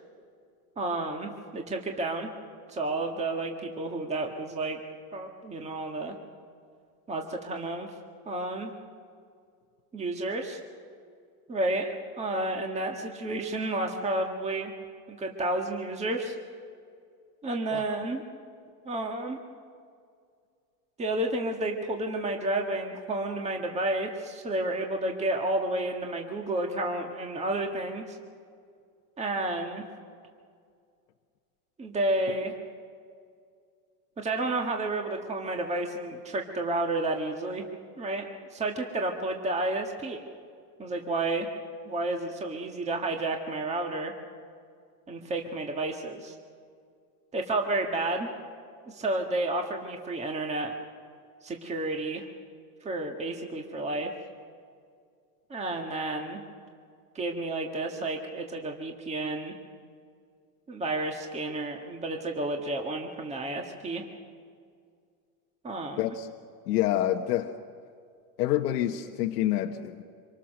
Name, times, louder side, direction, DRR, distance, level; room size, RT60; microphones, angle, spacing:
voice 1, 0.8-2.3 2.7-4.8 5.1-6.1 7.1-7.9 8.2-8.7 9.9-10.6 11.5-14.7 15.1-16.3 17.4-18.2 18.8-19.4 21.0-28.2 29.2-29.8 31.8-32.5 34.2-37.6 38.0-40.2 40.8-41.5 41.8-44.1 45.1-46.3 47.3-48.3 48.9-50.8 51.4-52.3 52.8-54.1 55.5-56.4 57.1-59.5 60.7-64.0 65.6-66.1, right 2 dB, 15° right, 2 dB, 1.7 m, -31 dB
voice 2, 66.0-66.3 66.7-67.5 68.4-70.0, left 13 dB, 85° left, 3 dB, 1.3 m, -27 dB
26.0 x 24.5 x 6.6 m, 2.2 s
supercardioid pair, 145°, 46 cm